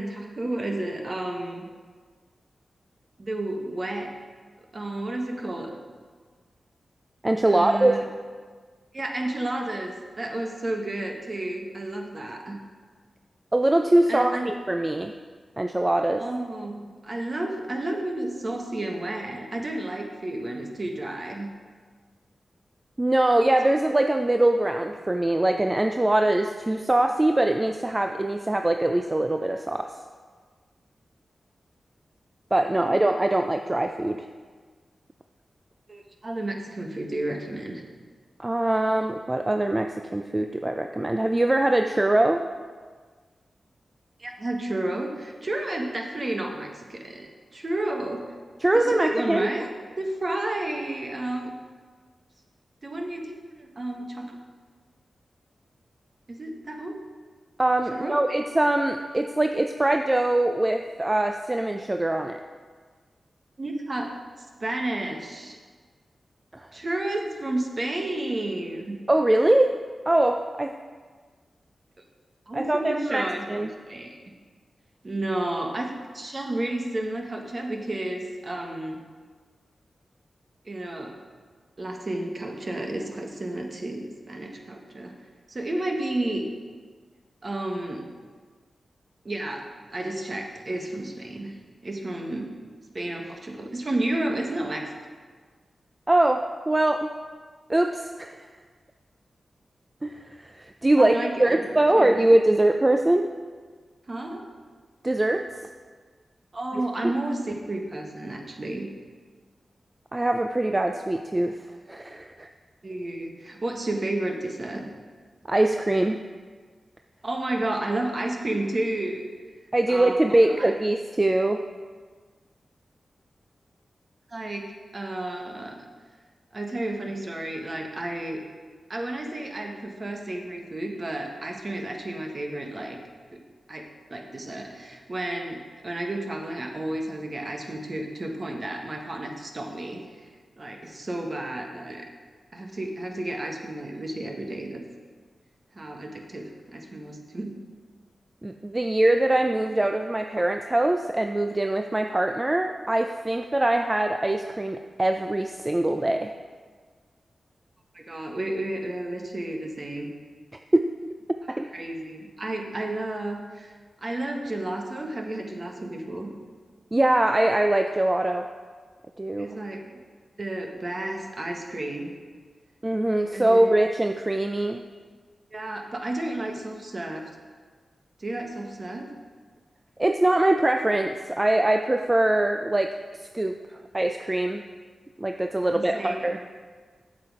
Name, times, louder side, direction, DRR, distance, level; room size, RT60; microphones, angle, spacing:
voice 1, 0.0-1.7 3.2-4.1 4.7-5.7 7.5-8.0 8.9-12.6 14.1-14.5 16.1-21.5 32.8-32.9 35.9-37.8 44.2-48.3 48.7-49.7 50.0-51.5 52.8-53.3 53.6-54.4 56.3-57.0 57.9-58.2 63.6-65.6 66.7-69.0 72.5-74.2 75.0-79.0 80.6-81.2 81.8-85.2 85.5-86.5 87.4-88.1 89.2-91.5 91.8-92.5 92.9-94.9 101.0-102.2 104.1-104.5 106.5-108.9 112.8-114.8 117.2-119.2 119.9-120.7 124.3-125.8 126.5-128.4 128.9-133.0 133.3-133.4 133.7-140.3 140.6-142.0 142.5-144.8 145.7-147.6 157.9-160.1 161.7-163.7 164.0-166.3 169.4-170.0 170.4-172.1 173.3-173.7 175.5-177.3 178.2-179.1 185.7-186.4, right 1 dB, 50° right, 2 dB, 1.4 m, -32 dB
voice 2, 7.2-8.0 13.5-15.1 15.6-16.2 23.0-29.9 32.5-34.3 38.4-42.4 48.6-49.5 57.6-62.4 66.5-66.7 69.1-69.8 70.1-70.8 72.5-73.7 96.1-97.1 97.7-98.5 100.0-101.1 101.4-103.3 105.0-105.5 106.7-107.1 110.1-111.6 111.9-112.5 115.5-116.2 119.7-121.6 148.4-156.3 160.7-160.9 161.5-161.7 166.9-168.5 169.2-169.6 172.8-174.8 180.0-182.9 183.2-183.6 183.9-184.6 185.2-186.4, right 1 dB, 25° right, 5 dB, 0.5 m, -23 dB
7.7 x 7.6 x 4.8 m, 1.5 s
cardioid pair, 45°, 0 cm